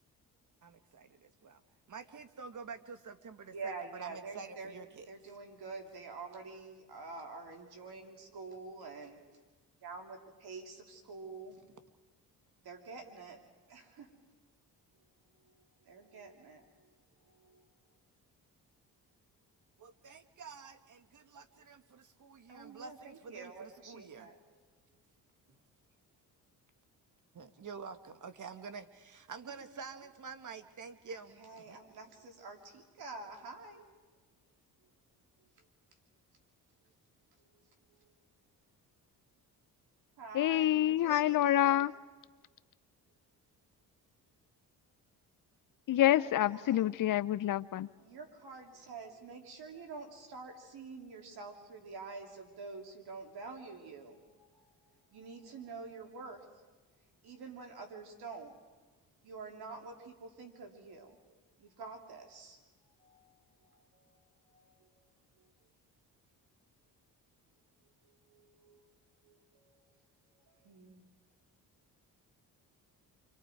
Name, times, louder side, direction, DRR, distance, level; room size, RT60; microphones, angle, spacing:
voice 1, 0.6-1.6 1.9-5.1 19.8-24.3 27.3-31.8, right 5 dB, 50° right, 10 dB, 1.8 m, -48 dB
voice 2, 3.5-4.7 5.1-9.4 9.8-11.6 12.6-13.4 13.7-14.1 15.9-16.9 17.3-17.6 22.5-24.4 29.4-29.7 31.1-33.9 38.0-38.1 40.2-41.9 46.2-46.9 48.0-54.7 55.1-56.4 57.2-58.5 59.2-62.6 63.0-63.3 63.6-64.1 64.5-65.1 68.1-68.9 69.2-69.9 70.5-71.0, right 4 dB, 70° right, 3 dB, 3.7 m, -48 dB
voice 3, 40.3-41.9 45.9-47.9, left 13 dB, 55° left, 15 dB, 0.7 m, -27 dB
29.5 x 24.5 x 4.7 m, 1.3 s
supercardioid pair, 65°, 39 cm